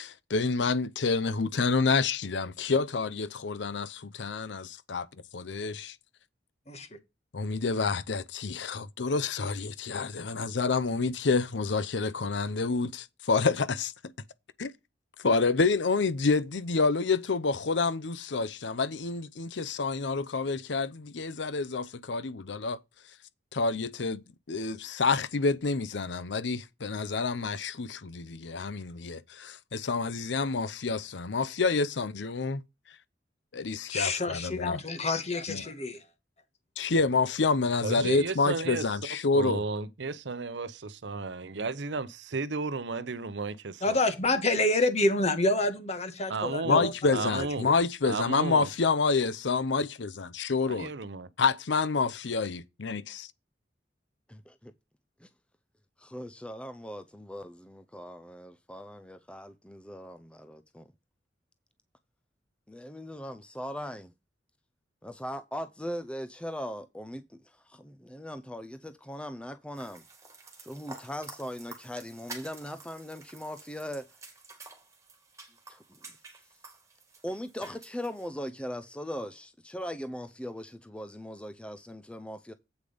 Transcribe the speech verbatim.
ببین من ترن هوتن رو نشیدم. کیا تارگت خوردن از هوتن از قبل خودش؟ مشکل امید وحدتی. خب درست تارگت کرده به نظرم. امید که مذاکره کننده بود فارغ است. فارغ. ببین امید جدی دیالوگ تو با خودم دوست داشتم، ولی این این که ساینا رو کاور کردی دیگه یه ذره اضافه کاری بود. حالا تارگت اه، سختی بهت نمیزنم، ولی به نظرم مشکوک بودی دیگه. همین دیگه. حسام عزیزی هم مافیاست. دارم مافیا یه حسام جون ریس کف شاشیدم تو اون کارتیه کشیدی. چیه مافیا به حاجی نظرت؟ یه مایک ثانیه بزن استاپ شورو. کن، یه ثانیه واسه سارنگ عزیزم. سه دور اومدی رو مایک حساب. داداش من پلیر بیرونم، یا باید اون بغل شرط خودم عمو مایک باشم. بزن عمو مایک بزن من عمو مافیا ما حسام. مایک بزن نه شورو. رو مایک. حتما مافیایی. نکس. خوشحالم باهاتون بازی میکنم. عرفانم یه قلب میذارم براتون. نمیدونم سارنگ، مثلا آدز چرا امید، خب نمیدونم تارگتت کنم نکنم، چون هوتن ساینا کریم امیدم نفهمیدم کی مافیاه. امید آخه چرا مذاکره است داشت؟ چرا اگه مافیا باشه تو بازی مذاکره است نمیتونه مافیا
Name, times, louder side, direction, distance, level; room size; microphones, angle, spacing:
voice 1, 0.0-5.1 5.3-6.0 7.3-13.9 14.6-14.7 15.2-22.8 23.5-32.6 33.5-34.8 35.5-35.6 36.8-39.6 46.6-50.9 51.4-53.3, left 4 dB, 75° left, 0.6 m, -28 dB
voice 2, 33.9-36.0 43.8-47.7, left 2 dB, 35° left, 1.7 m, -28 dB
voice 3, 37.8-38.9 39.3-44.0 46.3-46.8 47.1-47.7 48.1-48.7 50.7-51.3, right 4 dB, 70° right, 0.7 m, -33 dB
voice 4, 54.3-54.7 55.2-55.3 56.0-60.9 62.7-64.1 65.0-70.0 70.6-74.1 75.7-76.0 77.2-82.5, equal, 5° left, 0.5 m, -40 dB
sound 1, 69.8-78.3, right 3 dB, 15° right, 2.2 m, -49 dB
8.2 x 5.0 x 5.2 m
head